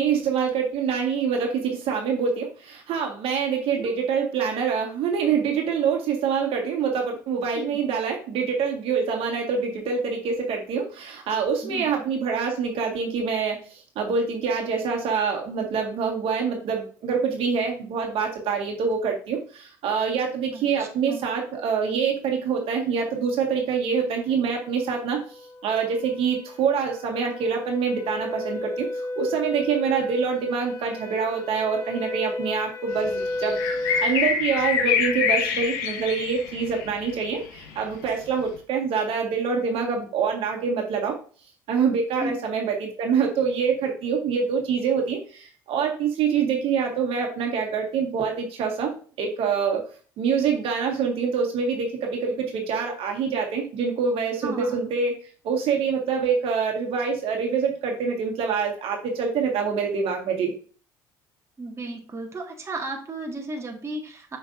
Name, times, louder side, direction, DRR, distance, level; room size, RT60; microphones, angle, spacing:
voice 1, 0.0-25.2 25.6-41.2 41.7-49.9 50.2-55.1 55.4-60.5, right 6 dB, 60° right, 1 dB, 1.7 m, -25 dB
voice 2, 20.5-21.2 42.2-42.3 54.4-54.8 61.6-64.4, right 2 dB, 25° right, 1 dB, 1.7 m, -34 dB
sound 1, 24.2-34.2, left 1 dB, 30° left, 1.4 m, -33 dB
sound 2, 33.1-37.8 38.6-38.7, left 7 dB, 80° left, 1.2 m, -26 dB
6.3 x 6.1 x 2.6 m, 0.40 s
hypercardioid pair, 65°, 11 cm